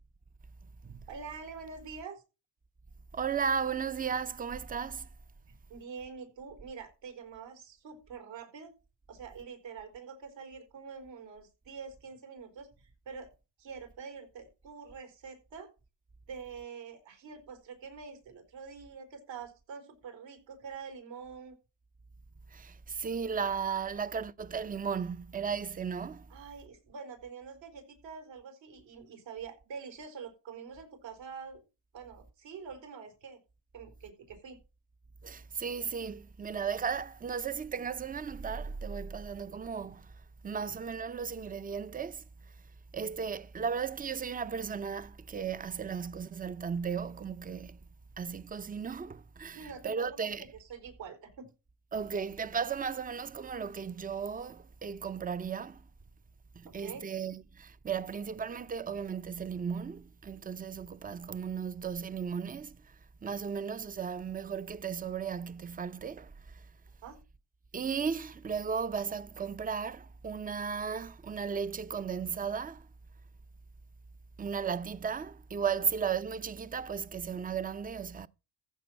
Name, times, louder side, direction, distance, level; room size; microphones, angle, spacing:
voice 1, 1.1-2.2 5.5-8.7 9.1-13.3 13.6-15.7 16.3-21.5 26.3-31.6 31.9-33.4 33.7-34.6 49.5-50.0 50.6-51.5 56.8-57.0 67.0-67.2, right 6 dB, 80° right, 4.3 m, -46 dB
voice 2, 3.1-5.1 22.5-26.3 35.2-40.1 40.4-42.2 42.9-47.8 48.2-50.4 51.9-55.9 56.6-63.0 63.2-66.7 67.7-72.9 74.4-78.3, right 6 dB, 20° right, 0.5 m, -35 dB
15.0 x 5.2 x 4.5 m
cardioid pair, 85°, 44 cm